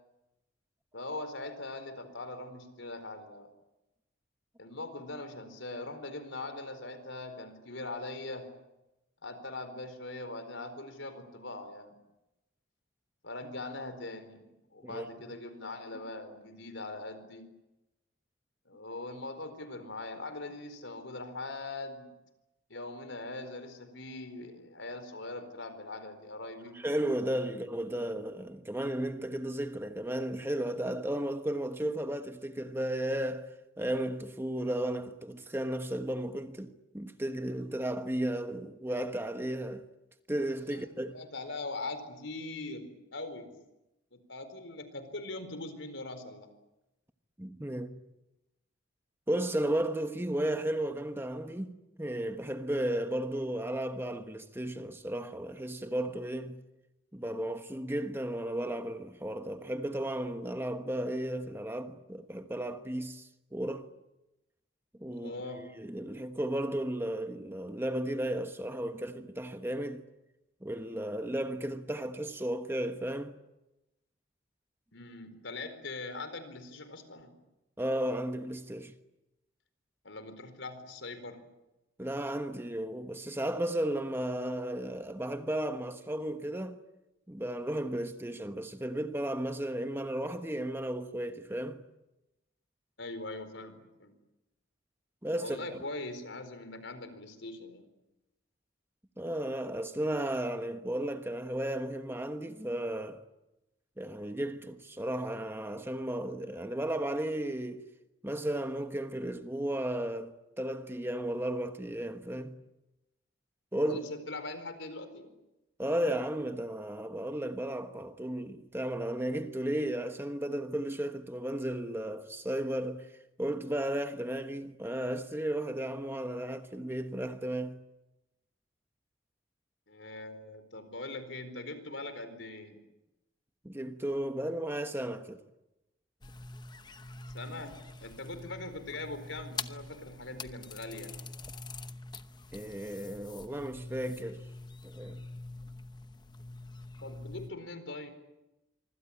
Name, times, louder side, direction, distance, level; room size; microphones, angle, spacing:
voice 1, 0.9-3.5 4.6-8.5 9.2-12.0 13.2-17.5 18.7-22.1 22.7-26.8 37.7-37.8 40.7-43.5 44.1-46.5 65.1-65.7 74.9-77.3 80.0-81.4 93.0-94.1 95.4-97.9 113.8-115.3 129.9-132.8 137.3-141.1 147.0-148.1, left 2 dB, 75° left, 4.4 m, -41 dB
voice 2, 26.7-39.8 40.3-41.2 47.4-48.0 49.3-56.6 57.1-63.9 65.0-70.1 70.6-73.4 77.8-78.9 82.0-86.8 87.3-91.8 95.2-95.8 99.2-103.2 104.0-107.9 108.2-112.6 113.7-114.0 115.8-127.8 133.6-135.4 142.5-144.4 144.8-145.2, right 1 dB, 10° right, 1.2 m, -34 dB
sound 1, 136.2-147.5, left 3 dB, 20° left, 0.9 m, -45 dB
25.5 x 25.0 x 8.7 m
head